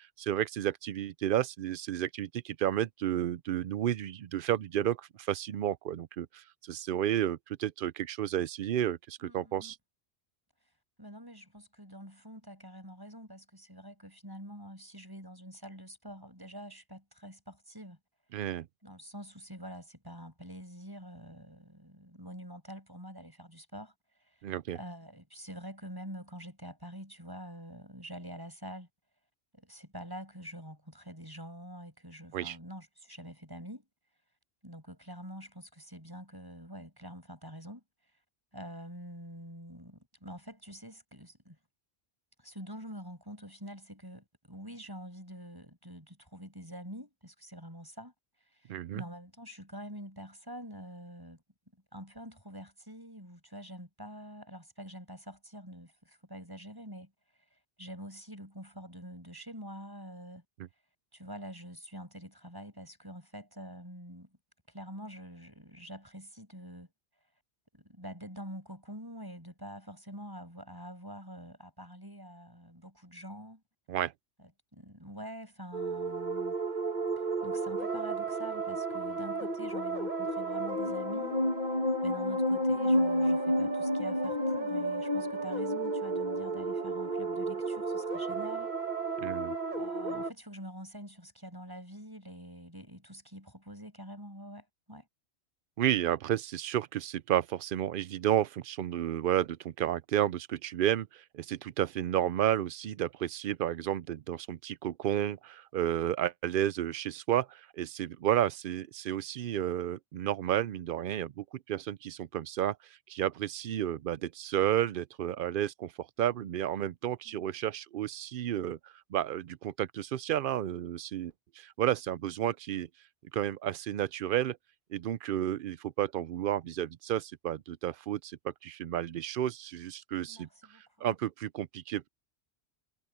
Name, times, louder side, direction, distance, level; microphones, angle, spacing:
voice 1, 0.2-9.8 18.3-18.7 24.4-24.8 32.3-32.6 48.7-49.0 73.9-74.1 89.2-89.5 95.8-112.8 113.1-122.9 123.3-124.6 124.9-130.5 131.0-132.1, right 11 dB, 60° right, 0.7 m, -32 dB
voice 2, 9.2-9.7 11.0-18.0 18.8-23.9 24.2-24.5 24.7-28.9 29.5-33.9 34.6-37.8 38.5-41.6 42.4-48.1 48.5-51.4 51.9-57.1 57.8-60.4 61.1-64.3 64.7-66.9 67.7-73.6 74.4-76.6 77.4-81.4 82.0-88.7 89.8-95.1 117.3-117.5 130.3-131.2, equal, 20° right, 7.2 m, -46 dB
sound 1, 75.7-90.3, right 1 dB, 45° right, 2.4 m, -31 dB
omnidirectional pair, 1.1 m